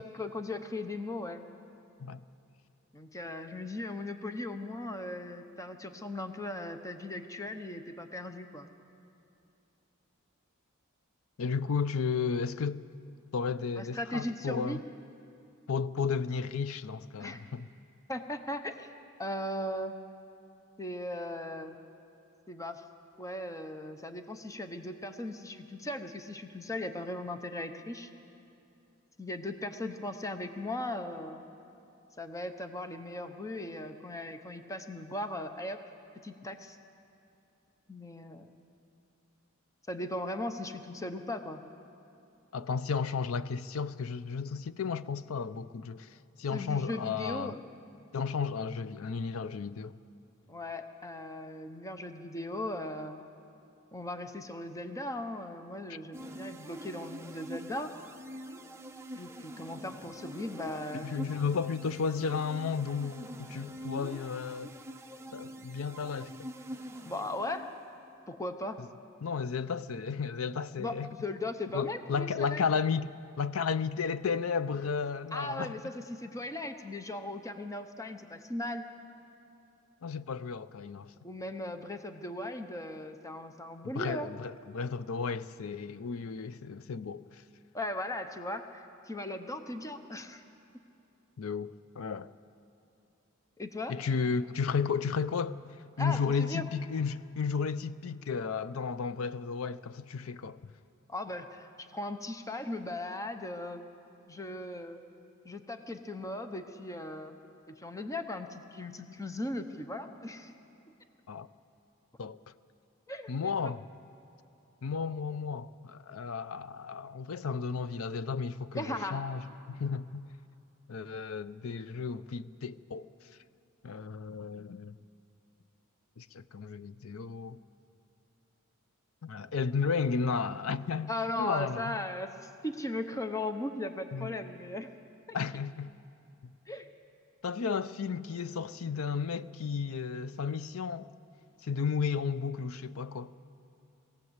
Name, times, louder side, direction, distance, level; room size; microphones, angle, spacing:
voice 1, 0.0-1.4 2.9-8.7 13.8-14.8 17.2-17.4 18.1-18.9 19.2-20.0 20.8-21.8 22.5-22.8 23.2-28.1 29.2-31.4 32.2-35.8 36.2-36.8 37.9-38.5 39.9-41.6 46.5-47.6 50.5-53.2 53.9-57.9 59.1-61.1 67.0-67.7 68.3-68.8 70.8-72.6 75.3-78.8 81.2-84.3 87.7-90.4 93.6-93.9 96.0-96.6 101.1-103.8 104.3-105.0 105.4-107.4 107.7-110.5 113.1-113.7 118.7-119.2 131.1-134.9 136.7-136.9, left 1 dB, 15° left, 0.8 m, -38 dB
voice 2, 11.4-12.8 13.3-14.8 15.7-17.7 42.5-46.1 46.4-47.5 48.1-49.9 60.9-64.7 65.3-66.5 68.8-68.9 69.2-71.2 71.7-75.7 80.0-81.1 83.8-87.4 91.4-92.3 93.9-95.6 96.0-100.7 111.3-111.5 112.2-112.4 113.3-113.9 114.8-119.4 119.7-120.3 120.9-123.1 123.8-125.0 126.2-127.6 129.2-132.0 134.1-134.3 135.3-136.0 136.4-136.5 137.4-141.1 141.6-143.3, left 5 dB, 80° left, 0.5 m, -33 dB
sound 1, 56.1-67.9, equal, 15° right, 0.8 m, -45 dB
21.0 x 16.0 x 8.0 m
head